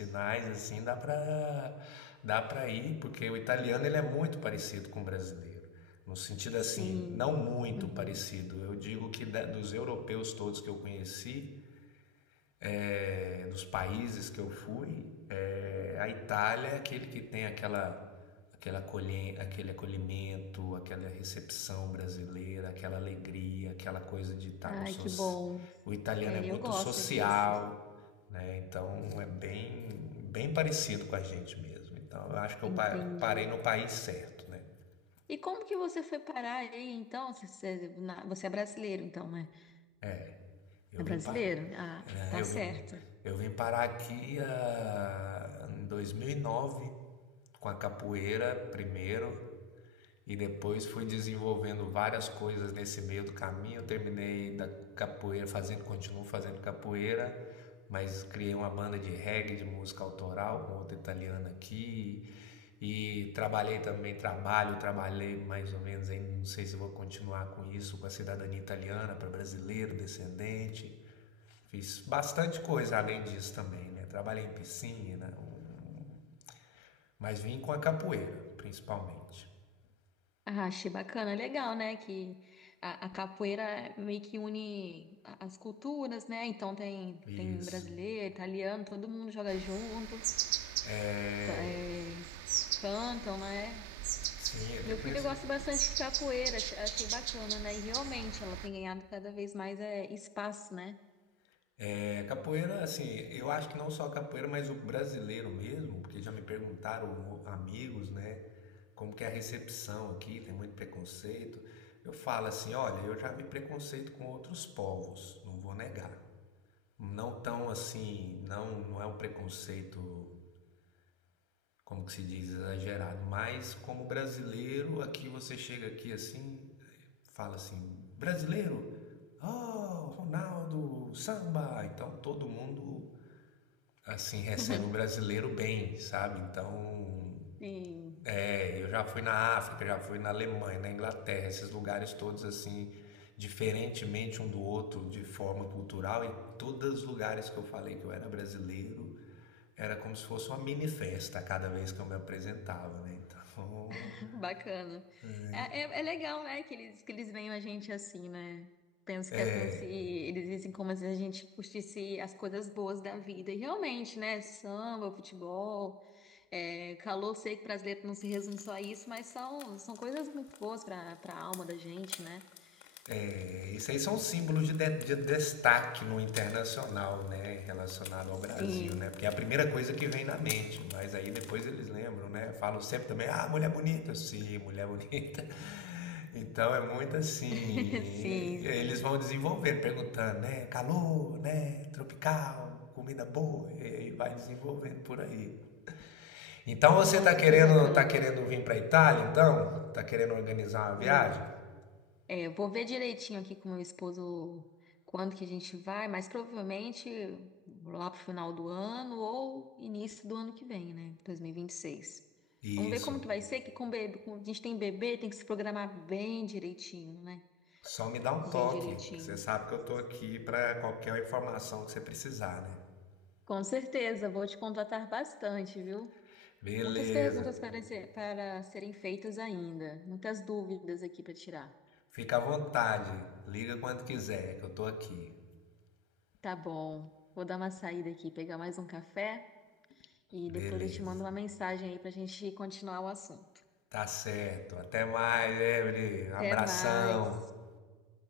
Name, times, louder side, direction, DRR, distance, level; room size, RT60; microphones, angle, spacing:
voice 1, 0.0-11.5 12.6-18.0 18.6-25.3 25.9-27.8 28.3-34.6 40.0-40.3 40.9-41.4 42.1-42.6 43.2-46.9 47.6-49.4 50.3-70.9 71.5-76.2 76.5-76.9 77.2-79.5 87.3-87.8 90.8-91.7 94.4-95.2 101.8-108.4 109.0-116.2 117.0-120.3 121.9-127.0 127.3-128.9 129.4-133.1 134.0-137.5 138.1-149.1 149.4-154.1 155.2-155.7 159.3-159.8 173.1-195.5 195.9-201.5 212.6-213.2 217.8-222.8 226.3-227.5 232.1-235.3 240.5-241.1 243.9-247.4, left 9 dB, 70° left, 10 dB, 1.1 m, -35 dB
voice 2, 6.8-7.4 7.7-8.2 24.6-25.7 26.2-27.3 32.6-33.6 35.3-39.8 41.0-43.0 80.5-90.2 91.5-92.3 92.8-93.9 94.8-101.0 134.6-134.9 137.6-138.2 153.9-158.7 159.1-173.0 178.6-179.2 187.5-189.0 197.0-197.3 197.6-198.2 201.0-201.3 202.3-212.2 212.8-217.4 217.7-218.0 218.4-219.4 223.5-226.1 226.8-231.7 236.4-237.1 237.4-239.4 240.0-243.4 246.4-247.2, left 6 dB, 20° left, 9 dB, 0.3 m, -40 dB
sound 1, 89.5-98.7, right 14 dB, 75° right, 0.5 m, -38 dB
sound 2, 168.2-181.7, left 13 dB, 85° left, 1.2 m, -52 dB
20.5 x 7.7 x 5.6 m, 1.4 s
supercardioid pair, 165°, 0 cm